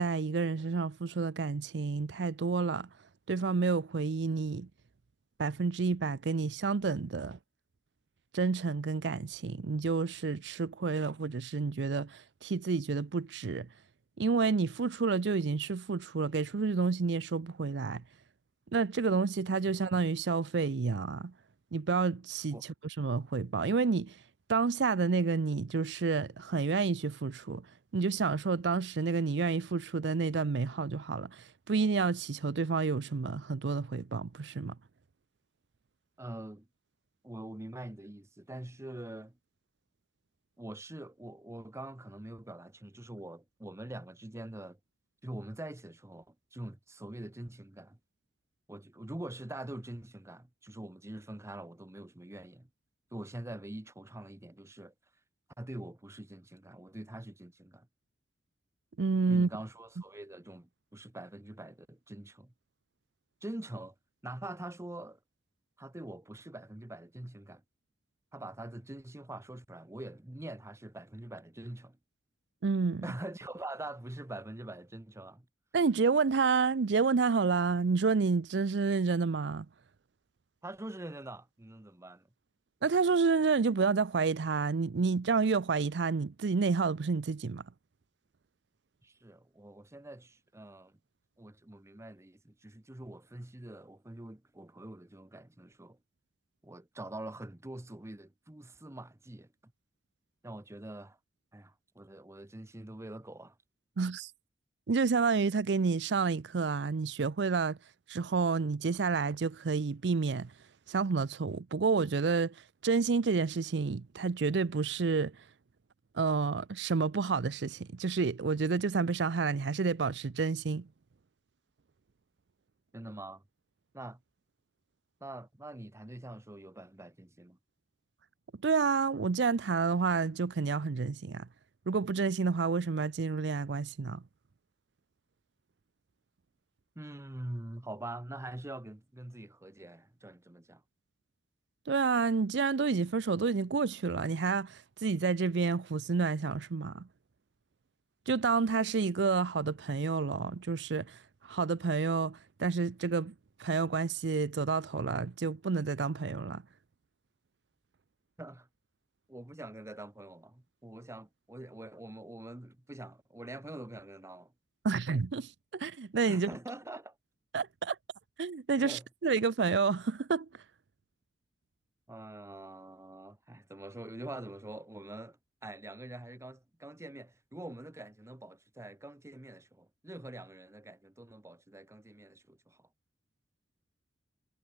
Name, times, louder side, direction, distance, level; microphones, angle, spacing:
voice 1, 0.0-2.9 3.3-4.7 5.4-7.4 8.3-13.7 14.2-18.0 18.7-21.3 21.7-24.1 24.5-27.7 27.9-34.8 59.0-59.5 72.6-73.0 75.7-79.7 82.8-87.6 104.0-104.3 104.9-107.8 108.1-110.5 110.9-112.5 112.8-115.3 116.1-120.9 128.6-131.5 131.9-134.2 141.9-147.1 148.3-151.2 151.4-153.3 153.6-156.6 164.8-166.5 167.5-168.0 168.4-170.5, right 4 dB, 80° right, 0.5 m, -29 dB
voice 2, 36.2-36.7 37.2-39.4 40.6-44.8 45.2-48.0 48.7-52.7 53.1-54.9 55.6-57.9 59.3-62.5 63.4-63.9 64.2-65.2 65.8-67.6 68.3-72.0 73.0-75.5 80.6-82.3 89.0-91.0 91.4-96.0 96.6-99.7 100.4-101.2 101.5-103.6 122.9-123.4 123.9-124.2 125.2-127.6 137.0-140.8 158.4-158.7 159.3-164.5 166.3-167.2 168.8-169.1 172.1-182.9, right 1 dB, 15° right, 0.8 m, -45 dB
head